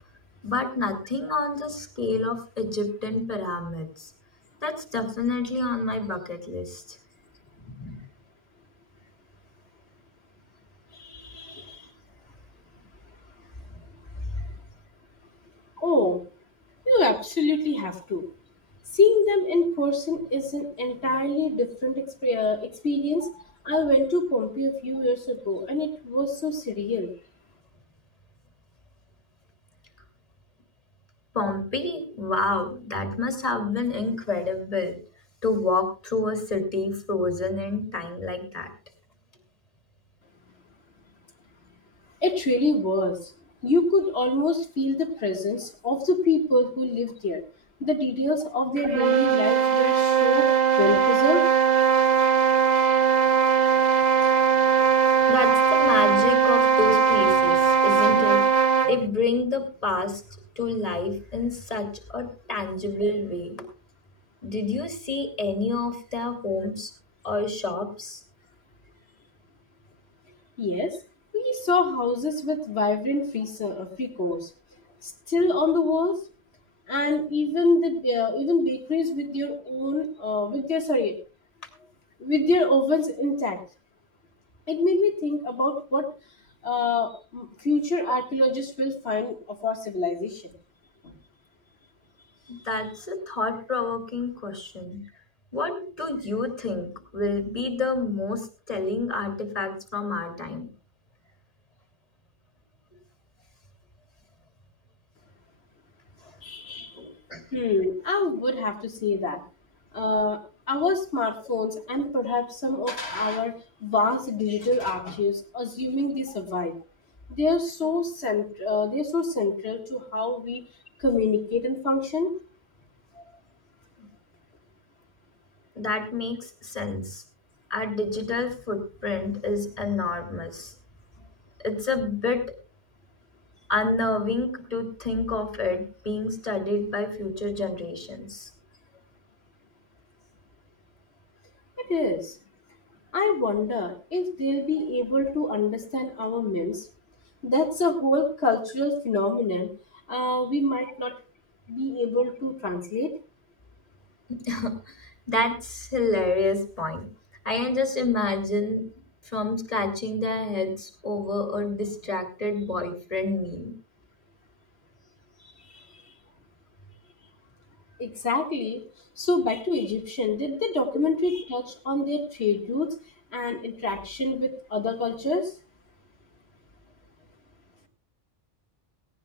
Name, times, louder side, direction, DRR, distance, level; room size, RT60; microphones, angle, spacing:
voice 1, 0.4-4.1 4.6-7.0 7.6-8.0 10.9-11.9 14.4-14.5 23.2-23.3 31.3-35.0 35.4-38.7 55.3-58.4 58.9-60.2 60.6-63.6 64.4-66.9 67.2-68.2 92.5-95.0 95.5-100.7 107.0-107.4 123.2-123.3 125.7-127.2 127.7-130.7 131.6-132.4 133.7-138.5 154.3-157.1 157.4-158.8 159.3-163.7, left 3 dB, 35° left, 6 dB, 3.0 m, -28 dB
voice 2, 15.8-16.2 16.9-18.2 18.9-23.3 23.6-27.1 42.2-43.3 43.6-47.4 47.8-50.5 50.8-51.5 70.6-71.0 71.3-74.5 75.0-76.2 76.9-81.1 82.2-83.6 84.7-86.1 86.6-90.5 91.0-91.1 106.4-107.0 107.5-109.4 109.9-110.4 110.7-113.5 113.8-116.7 117.3-120.6 121.0-122.3 141.8-142.4 143.1-146.9 147.4-149.7 150.1-151.2 151.7-153.1 165.7-165.8 168.0-168.8 169.2-173.0 173.3-175.5, left 2 dB, 90° left, 3 dB, 2.1 m, -25 dB
sound 1, 48.8-59.1, right 6 dB, 45° right, 1.0 m, -20 dB
18.0 x 17.5 x 2.3 m, 0.33 s
omnidirectional pair, 1.0 m